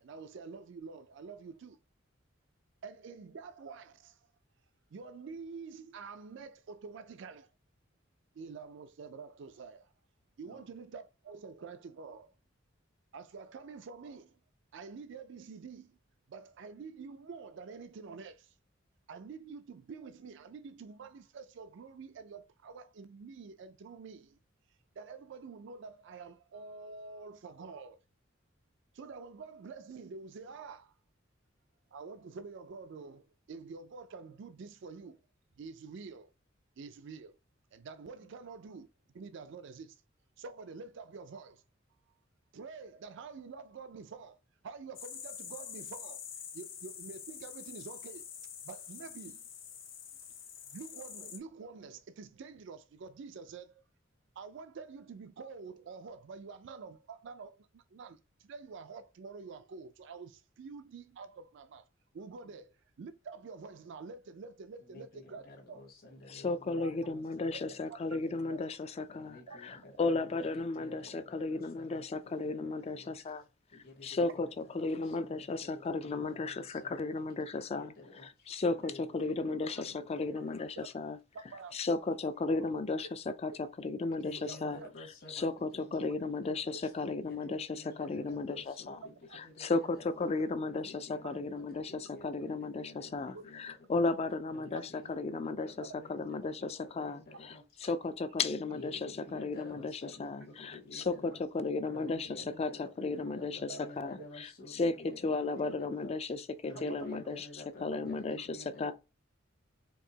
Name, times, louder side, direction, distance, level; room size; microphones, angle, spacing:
voice 1, 0.0-1.8 2.8-4.2 4.9-7.5 8.4-9.9 10.4-12.3 13.1-14.4 14.7-16.0 16.3-18.5 19.1-24.4 25.0-28.0 28.9-30.9 31.9-35.2 35.6-36.3 36.8-37.4 37.7-38.9 39.1-40.0 40.4-41.6 42.5-44.4 44.6-46.2 46.5-48.2 48.6-49.4 50.7-53.8 54.4-61.8 62.1-65.8 66.8-66.9 67.5-67.6 67.9-68.0 68.5-68.6 69.5-69.6 73.2-73.3 80.7-80.9 81.3-81.8 84.4-84.9 85.9-86.0 89.0-89.4 91.2-91.4 93.3-93.5 94.7-94.9 95.8-95.9 97.8-97.9 100.9-101.0 103.2-103.9 104.2-104.3 105.1-105.2 106.9-107.2, right 4 dB, 65° right, 0.4 m, -47 dB
sound 1, 45.0-51.4, left 8 dB, 75° left, 0.9 m, -46 dB
voice 2, 64.8-67.8 68.0-68.6 69.1-73.2 73.7-78.3 78.7-80.9 84.2-86.9 87.2-90.3 90.7-94.0 94.5-97.6 98.7-101.4 101.9-106.1 106.6-108.9, left 2 dB, 50° left, 1.1 m, -52 dB
voice 3, 66.3-73.4 73.7-77.9 78.2-81.2 81.7-83.5 83.8-84.8 85.3-89.0 89.3-97.5 97.8-105.0 105.2-108.9, left 3 dB, 30° left, 0.4 m, -35 dB
4.6 x 2.8 x 2.7 m
head